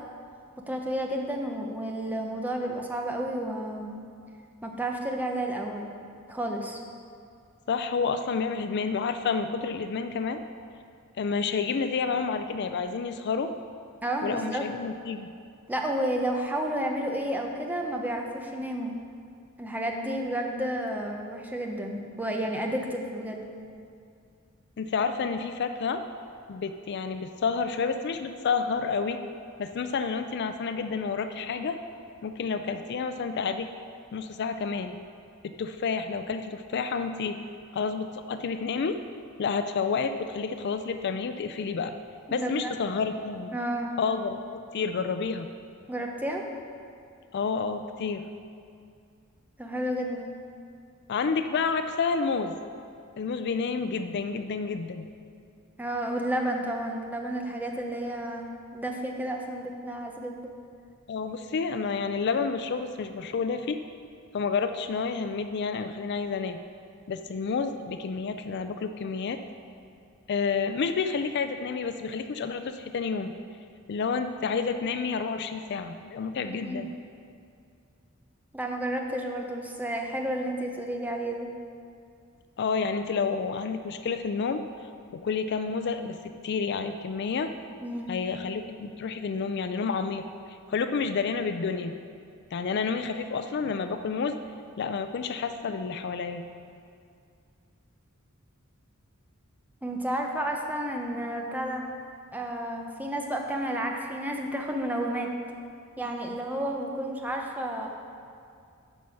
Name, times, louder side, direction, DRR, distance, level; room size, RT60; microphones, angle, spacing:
voice 1, 0.7-4.0 4.6-5.9 6.3-6.8 14.0-14.6 15.7-18.9 19.6-23.4 42.3-42.7 43.5-44.0 45.9-46.5 49.6-50.3 55.8-60.5 76.5-76.9 78.5-81.5 87.8-88.1 99.8-101.8 102.3-105.3 106.0-107.9, right 1 dB, 10° right, 1 dB, 0.8 m, -31 dB
voice 2, 7.7-10.4 11.2-13.5 14.2-15.3 24.8-26.0 26.5-29.2 29.6-31.8 32.2-33.7 34.1-35.0 35.4-37.4 37.7-39.0 39.4-41.9 42.3-43.5 44.0-45.5 47.3-48.2 51.1-52.5 53.2-55.1 61.1-63.8 64.3-66.6 67.1-69.4 70.3-73.3 73.9-76.9 82.6-84.6 85.1-87.5 88.1-90.3 90.7-92.0 92.5-94.4 94.8-96.4, left 5 dB, 50° left, 8 dB, 0.4 m, -29 dB
9.1 x 5.4 x 6.3 m, 2.4 s
head